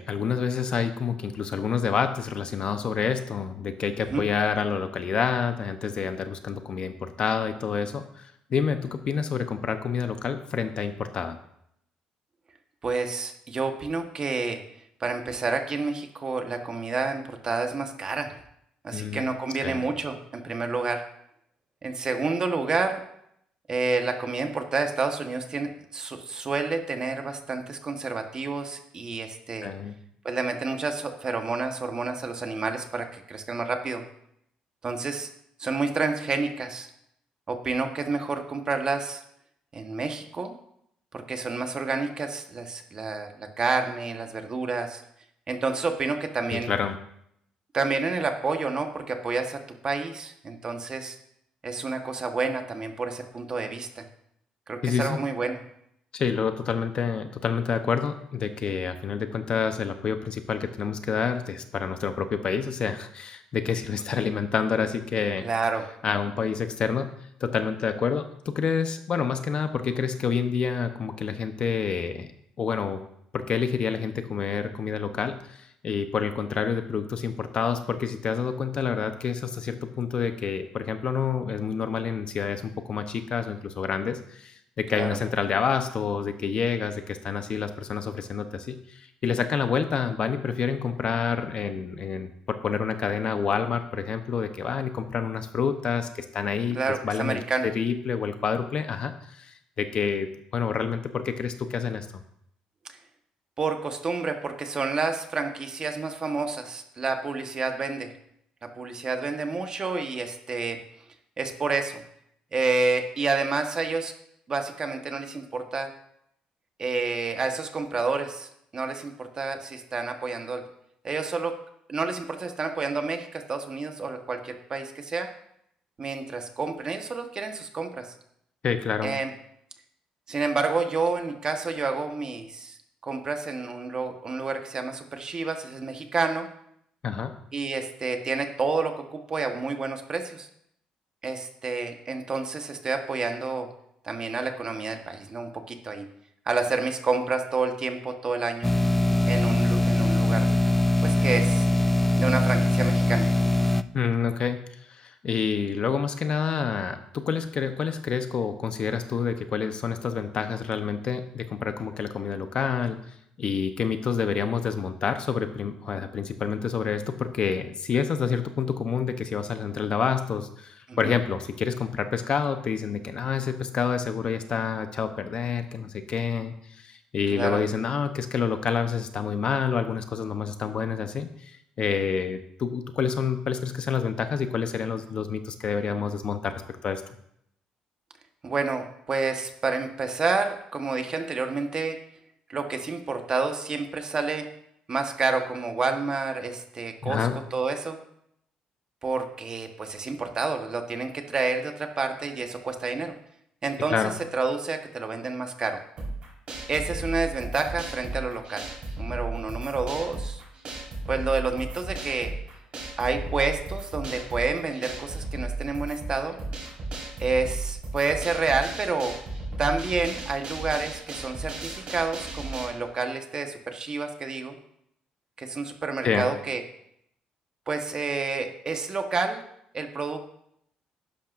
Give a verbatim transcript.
Algunas veces hay como que incluso algunos debates relacionados sobre esto, de que hay que Ujú. apoyar a la localidad antes de andar buscando comida importada y todo eso. Dime, ¿tú qué opinas sobre comprar comida local frente a importada? Pues, yo opino que, para empezar, aquí en México la comida importada es más cara, así que Mm, no conviene sí. mucho, en primer lugar. En segundo lugar, eh, la comida importada de Estados Unidos tiene su suele tener bastantes conservativos y, este, Sí. pues, le meten muchas o feromonas, hormonas a los animales para que crezcan más rápido. Entonces, son muy transgénicas. Opino que es mejor comprarlas en México, porque son más orgánicas las la la carne, las verduras. Entonces, opino que Sí, también claro. también en el apoyo, ¿no? Porque apoyas a tu país, entonces es una cosa buena también por ese punto de vista. Creo Sí, que es sí, algo sí. muy bueno. Sí, luego totalmente totalmente de acuerdo, de que a final de cuentas el apoyo principal que tenemos que dar es para nuestro propio país, o sea, ¿de qué sirve estar alimentando ahora sí que Claro. a un país externo? Totalmente de acuerdo. ¿Tú crees? Bueno, más que nada, ¿por qué crees que hoy en día como que la gente, o bueno, por qué elegiría la gente comer comida local y por el contrario de productos importados? Porque si te has dado cuenta, la verdad que es hasta cierto punto de que, por ejemplo, no es muy normal en ciudades un poco más chicas o incluso grandes, de que hay una Claro. central de abastos, de que llegas, de que están así las personas ofreciéndote así, y le sacan la vuelta, van y prefieren comprar en en, por poner una cadena, Walmart, por ejemplo, de que van y compran unas frutas que están ahí, que Claro, que es valen el americano. triple o el cuádruple, ajá, de que, bueno, realmente, ¿por qué crees tú que hacen esto? Por costumbre, porque son las franquicias más famosas. La publicidad vende. La publicidad vende mucho y, este, es por eso. Eh, y además a ellos básicamente no les importa, eh, a esos compradores, no les importa si están apoyando ellos solo no les importa si están apoyando a México, a Estados Unidos o a cualquier país que sea, mientras compren. Ellos solo quieren sus compras. Sí, claro. Em, sin embargo, yo, en mi caso, yo hago mis compras en un lu un lugar que se llama Super Chivas, ese es mexicano, Ajá. y, este, tiene todo lo que ocupo y a muy buenos precios. Este, entonces, estoy apoyando también a la economía del país, ¿no? Un poquito ahí, al hacer mis compras todo el tiempo, todo el año, en un lu en un lugar, pues, que es de una franquicia mexicana. Mm, okey. Y luego, más que nada, ¿tú cuáles cre cuáles crees o consideras tú de que cuáles son estas ventajas realmente de comprar como que la comida local? ¿Y qué mitos deberíamos desmontar sobre prim o sea, principalmente sobre esto? Porque sí es hasta cierto punto común de que si vas a la central de abastos, por Ujú. ejemplo, si quieres comprar pescado, te dicen de que: "No, ese pescado de seguro ya está echado a perder, que no sé qué". Y luego Claro. dicen: "No, que es que lo local a veces está muy mal, o algunas cosas nomás están buenas", y así. Eh, ¿tú tú cuáles son cuáles crees que sean las ventajas y cuáles serían los los mitos que deberíamos desmontar respecto a esto? Bueno, pues, para empezar, como dije anteriormente, lo que es importado siempre sale más caro, como Walmart, este, Costco, Ajá. todo eso, porque, pues, es importado, lo tienen que traer de otra parte y eso cuesta dinero. Sí, Entonces, se claro. traduce a que te lo venden más caro. Esa es una desventaja frente a lo local, número uno. Número dos, pues, lo de los mitos de que hay puestos donde pueden vender cosas que no estén en buen estado, es puede ser real, pero también hay lugares que son certificados, como el local este de Super Chivas que digo, que es un Sí. supermercado que, pues, eh, es local, el produc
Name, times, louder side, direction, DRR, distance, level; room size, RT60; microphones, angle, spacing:
voice 1, 0.0-11.4 18.9-19.3 19.6-19.8 29.6-30.0 46.5-47.0 54.8-55.2 56.1-65.4 66.0-67.1 67.4-72.3 72.6-73.0 73.3-102.1 128.6-129.1 137.0-137.3 153.9-154.6 154.9-163.0 163.4-181.5 181.8-187.0 197.0-197.4 203.9-204.1 226.0-226.3, left 6 dB, 45° left, 9 dB, 0.7 m, -28 dB
voice 2, 12.8-14.6 15.0-18.4 18.8-21.0 21.8-23.0 23.7-29.7 30.2-34.0 34.8-35.3 35.6-36.9 37.5-39.2 39.7-40.5 41.1-45.0 45.5-46.7 47.7-51.2 51.6-54.0 54.7-55.6 65.4-65.8 84.9-85.2 96.7-97.7 103.6-108.1 108.8-110.8 111.4-112.0 112.5-114.1 114.5-115.9 116.8-120.6 121.0-121.6 121.9-125.3 126.0-128.1 129.0-129.3 130.3-132.8 133.0-136.5 137.5-140.5 141.2-143.7 144.0-146.1 146.5-148.7 149.3-150.5 151.0-151.7 152.2-153.3 170.9-171.1 177.3-177.6 188.4-192.0 192.5-194.5 194.9-198.0 199.0-203.1 203.6-204.0 204.3-205.8 206.7-208.7 209.0-210.4 211.1-212.3 213.0-216.4 217.2-219.1 219.6-224.5 225.4-226.6 227.7-229.4 229.7-230.3, right 4 dB, 35° right, 5 dB, 1.1 m, -29 dB
sound 1, 148.6-153.8, left 1 dB, 10° left, 0.3 m, -22 dB
sound 2, 206.0-222.6, right 2 dB, 50° right, 4.3 m, -35 dB
11.5 x 10.5 x 2.5 m, 0.73 s
cardioid pair, 125°, 2 cm